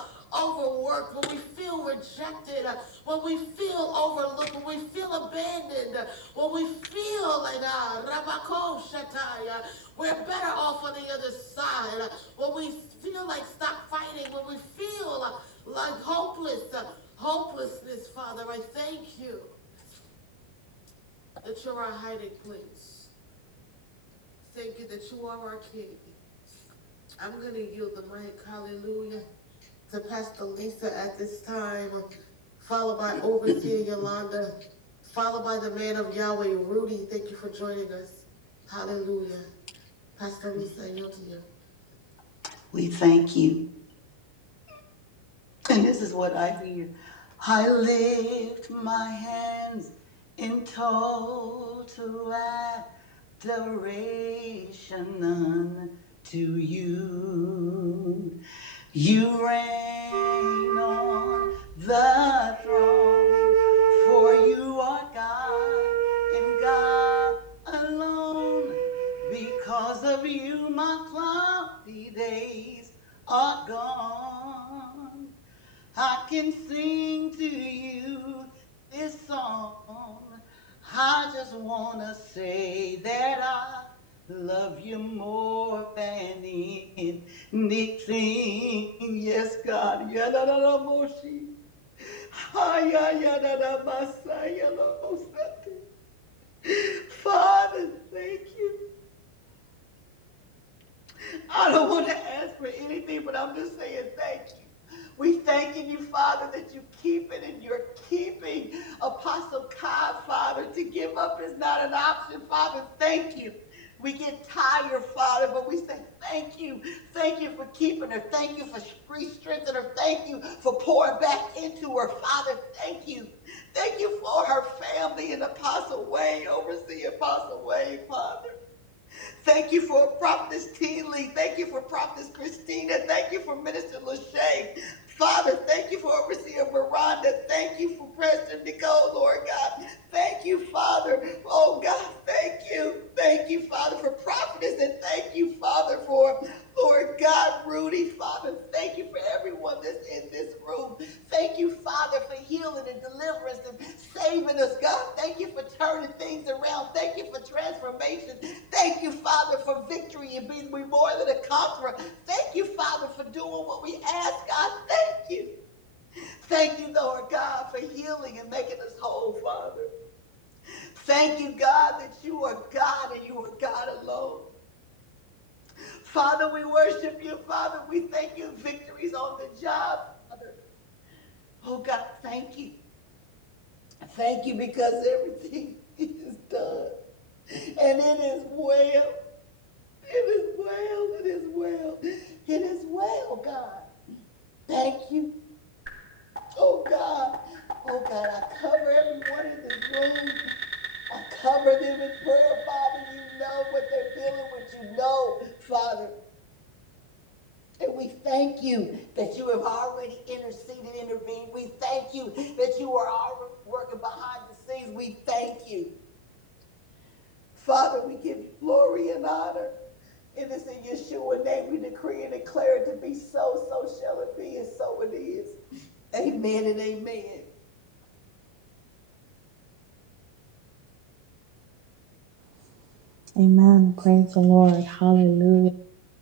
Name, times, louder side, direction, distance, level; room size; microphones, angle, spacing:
voice 1, 0.0-19.5 19.9-20.0 21.4-23.1 24.5-26.1 26.5-26.6 27.2-29.3 29.9-32.3 32.6-34.7 35.0-38.1 38.7-39.8 40.2-41.4, equal, 40° left, 7.7 m, -32 dB
voice 2, 42.4-43.6 44.7-44.8 45.6-49.9 50.4-52.8 53.4-55.9 56.2-65.9 66.3-67.3 67.6-68.7 69.2-72.8 73.3-75.3 75.9-78.4 78.9-80.4 80.8-83.8 84.3-91.5 92.0-95.8 96.6-98.7 101.1-104.4 104.9-128.5 129.1-165.5 166.1-169.9 170.6-174.4 175.8-180.0 180.4-180.5 181.6-182.7 184.1-185.7 186.0-186.9 187.5-189.1 190.0-194.2 194.7-195.3 196.5-200.5 201.1-206.1 207.8-215.9 217.6-219.7 220.3-225.4 225.7-225.8 226.1-227.4, left 2 dB, 75° left, 1.1 m, -27 dB
sound 1, 60.1-62.2 62.5-64.6 65.5-67.4 68.4-69.7, right 10 dB, 65° right, 2.4 m, -22 dB
sound 2, 195.9-205.7, right 3 dB, 5° right, 3.1 m, -38 dB
voice 3, 233.4-235.7, right 11 dB, 80° right, 2.7 m, -17 dB
24.5 x 15.0 x 2.8 m
omnidirectional pair, 5.9 m